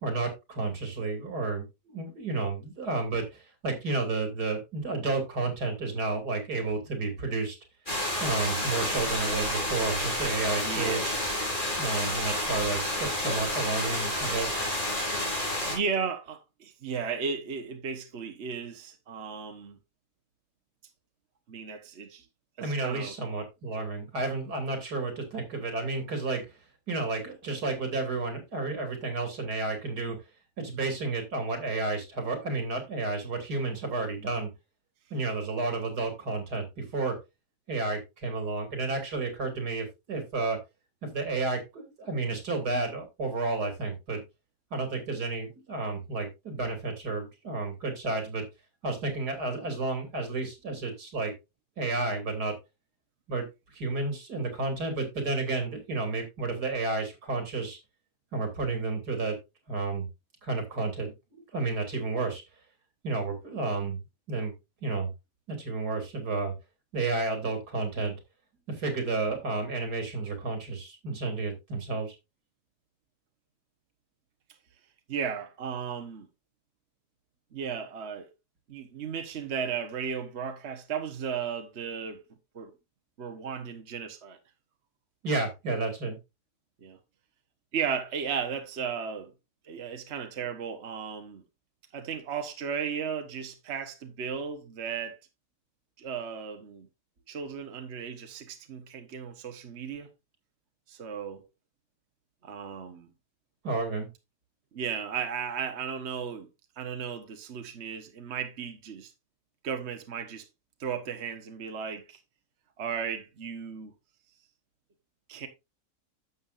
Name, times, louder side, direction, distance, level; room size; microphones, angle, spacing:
voice 1, 0.0-7.6 8.2-11.1 11.8-14.6 22.6-26.4 26.9-30.2 30.6-34.5 35.1-37.1 37.7-40.6 41.0-44.2 44.7-48.5 48.8-51.3 51.8-52.5 53.3-53.5 53.7-57.8 58.3-59.4 59.7-60.1 60.4-62.4 63.0-64.0 64.3-64.5 64.8-65.1 65.5-66.5 66.9-68.2 68.7-72.1 85.2-86.2 103.6-104.1, right 3 dB, 85° right, 3.2 m, -31 dB
sound 1, 7.9-15.8, left 1 dB, 30° left, 4.4 m, -30 dB
voice 2, 10.6-11.3 15.6-19.8 21.5-22.2 22.6-23.1 75.1-76.3 77.5-78.3 78.7-82.2 82.5-82.7 83.2-84.4 86.8-87.0 87.7-89.3 89.6-91.4 91.9-95.2 96.0-96.9 97.3-100.1 100.9-101.4 102.4-103.1 104.7-106.5 106.8-109.1 109.6-110.4 110.8-112.2 112.8-113.9 115.3-115.5, right 6 dB, 50° right, 1.3 m, -35 dB
11.0 x 7.4 x 2.5 m
omnidirectional pair, 1.7 m